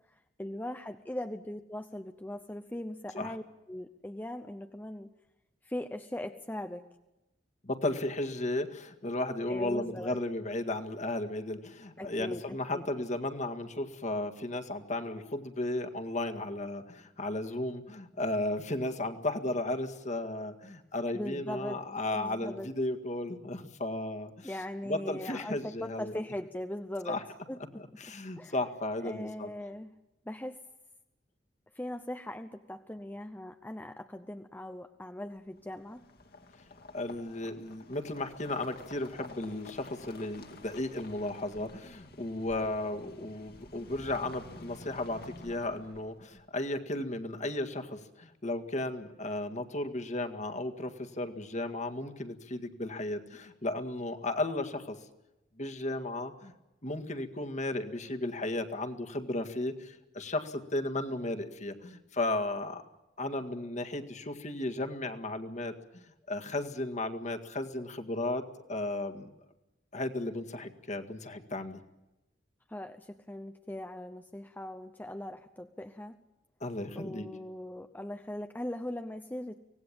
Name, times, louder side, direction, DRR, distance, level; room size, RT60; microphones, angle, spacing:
voice 1, 0.1-3.4 3.7-5.1 5.6-6.9 9.5-10.2 12.0-12.4 12.7-12.9 21.1-21.8 22.1-22.7 24.4-27.2 27.5-27.6 28.4-28.6 29.0-29.9 30.2-30.6 31.7-36.0 72.7-76.2 76.9-79.6, left 1 dB, 10° left, 7 dB, 0.8 m, -40 dB
voice 2, 7.6-24.6 24.9-26.2 27.1-27.2 27.8-29.5 36.9-55.0 55.6-56.5 56.8-62.8 63.2-69.3 69.9-71.8 76.6-77.3, left 2 dB, 40° left, 6 dB, 1.9 m, -35 dB
sound 1, 35.6-46.4, left 2 dB, 60° left, 2.4 m, -51 dB
25.0 x 18.0 x 8.9 m, 0.98 s
head